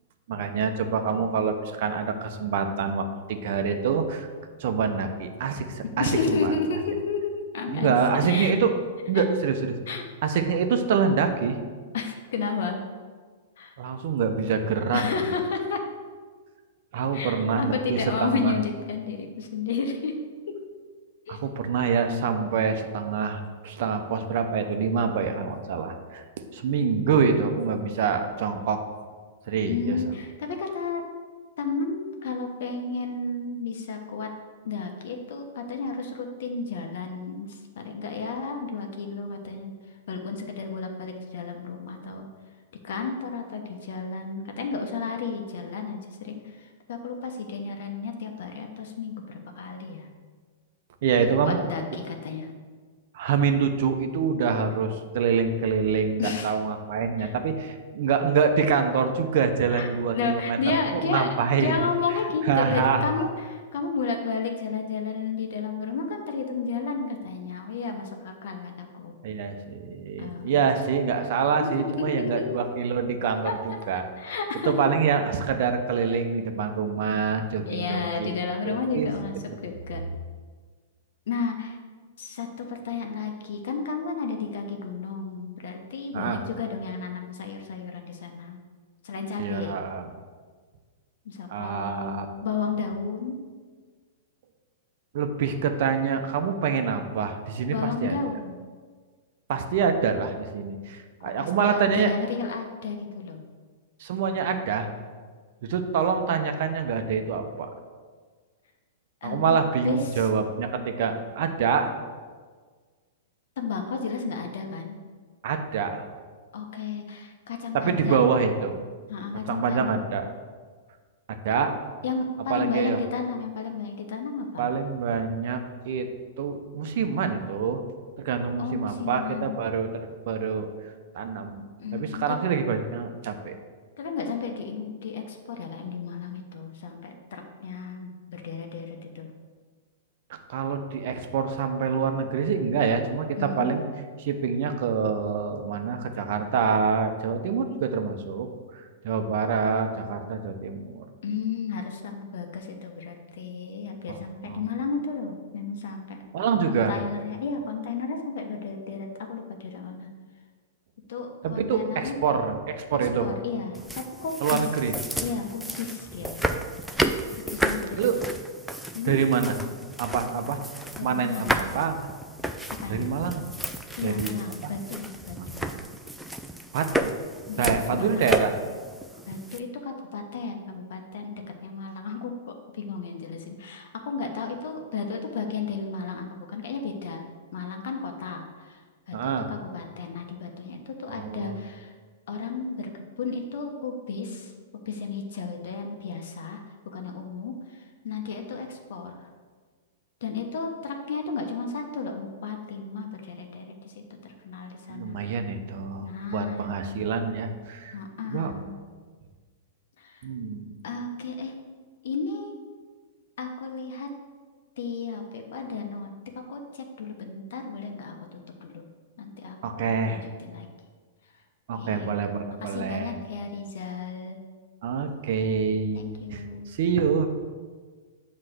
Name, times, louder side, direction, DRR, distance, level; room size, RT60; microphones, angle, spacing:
voice 1, 0.3-4.3 4.6-6.5 7.7-8.7 9.1-9.8 10.2-11.6 13.8-15.0 16.9-18.5 21.3-28.8 29.5-30.0 51.0-51.6 53.1-61.7 62.4-63.1 69.2-74.1 74.7-78.4 78.6-79.1 86.1-86.4 89.4-90.1 91.5-92.3 92.8-92.9 95.1-98.2 99.5-102.1 104.0-104.9 105.6-107.7 109.2-111.9 115.4-116.1 117.7-118.8 119.4-120.3 121.3-121.7 122.5-123.0 124.6-126.1 126.4-127.8 128.2-130.7 131.1-131.7 131.9-133.5 140.5-143.8 144.2-151.1 154.1-154.2 154.5-154.6 156.3-157.0 161.4-163.3 164.4-164.9 168.0-168.2 169.1-169.6 170.0-170.6 171.0-172.1 172.9-173.5 174.0-174.7 175.4-175.8 176.7-177.2 177.6-178.6 189.1-189.5 191.1-191.6 204.9-208.0 208.3-208.5 210.2-210.7 219.6-220.2 221.7-223.2 224.8-226.0 226.3-227.3, right 6 dB, 60° right, 6 dB, 0.8 m, -26 dB
voice 2, 6.0-7.9 8.2-8.5 9.1-9.2 9.9-10.0 11.9-12.8 13.6-13.7 14.9-15.8 17.1-20.2 21.3-21.4 29.7-31.0 31.6-34.3 34.6-39.7 40.1-42.3 42.8-50.1 51.2-52.5 56.2-56.6 57.2-57.3 59.7-59.9 60.1-61.3 61.6-69.2 70.2-70.6 71.6-71.7 72.2-72.5 73.4-73.5 74.2-74.7 77.7-79.3 79.6-80.0 81.3-81.8 82.2-88.6 89.0-89.7 91.2-93.4 97.6-98.6 101.2-103.4 109.2-109.6 109.8-110.3 113.6-115.0 116.5-118.3 119.1-120.0 122.0-124.7 128.6-129.5 131.8-132.4 134.0-139.3 143.4-143.7 151.2-156.2 156.6-160.1 161.1-162.2 163.2-164.6 165.2-166.4 167.5-168.2 168.9-169.2 171.0-171.6 172.8-173.1 174.0-175.7 177.5-178.4 179.2-187.2 187.5-188.8 189.1-191.9 192.3-192.9 193.2-194.5 194.9-196.6 196.9-197.6 198.0-199.1 200.2-203.6 203.9-205.2 206.0-206.9 207.9-208.8 210.0-210.2 210.8-211.5 212.0-212.6 213.4-214.1 214.8-216.6 217.0-218.9 219.2-220.7 221.8-222.1 222.6-224.4 225.9-226.8, left 5 dB, 70° left, 4 dB, 1.1 m, -32 dB
Wood Floor foot steps, 163.7-179.6, right 1 dB, ahead, 0.5 m, -32 dB
7.6 x 3.2 x 6.2 m, 1.5 s
hypercardioid pair, 115°, 0 cm